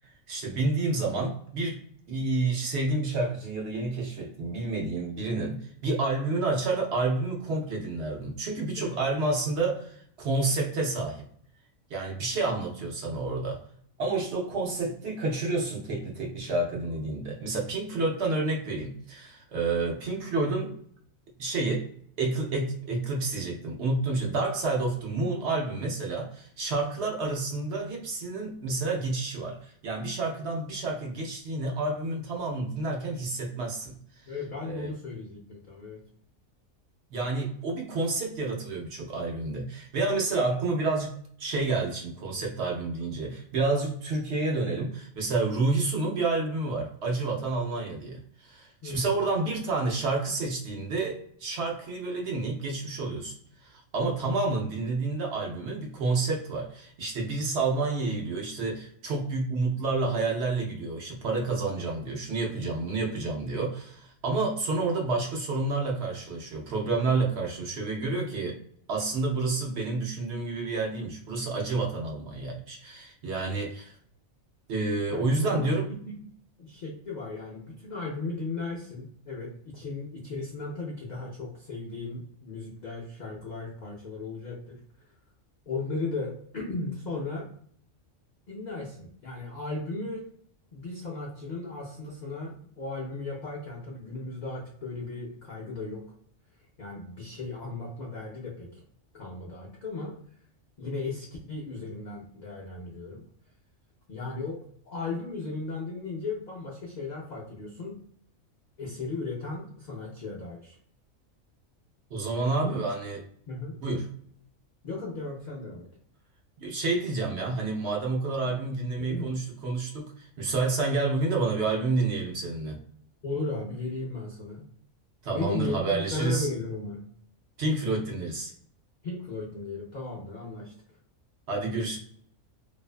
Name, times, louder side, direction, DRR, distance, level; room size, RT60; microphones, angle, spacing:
voice 1, 0.0-1.8 2.1-11.3 11.9-13.6 14.0-20.7 21.4-21.9 22.2-34.0 34.6-34.9 37.1-53.3 53.6-68.6 68.9-74.0 74.7-75.9 112.1-113.2 113.8-114.1 116.6-122.8 125.2-126.5 127.6-128.5 131.5-132.0, right 3 dB, 65° right, 0 dB, 0.7 m, -29 dB
voice 2, 8.8-9.1 34.3-36.0 48.8-49.2 75.1-75.7 76.0-76.2 76.6-84.8 85.7-87.5 88.5-90.3 90.7-96.0 96.8-98.8 99.1-100.2 100.8-103.2 104.1-108.0 108.8-110.8 112.6-112.8 113.5-113.8 114.8-115.9 119.0-119.3 123.2-124.7 125.3-127.0 129.0-130.7, left 3 dB, 65° left, -2 dB, 0.4 m, -36 dB
2.5 x 2.2 x 2.3 m, 0.62 s
omnidirectional pair, 1.4 m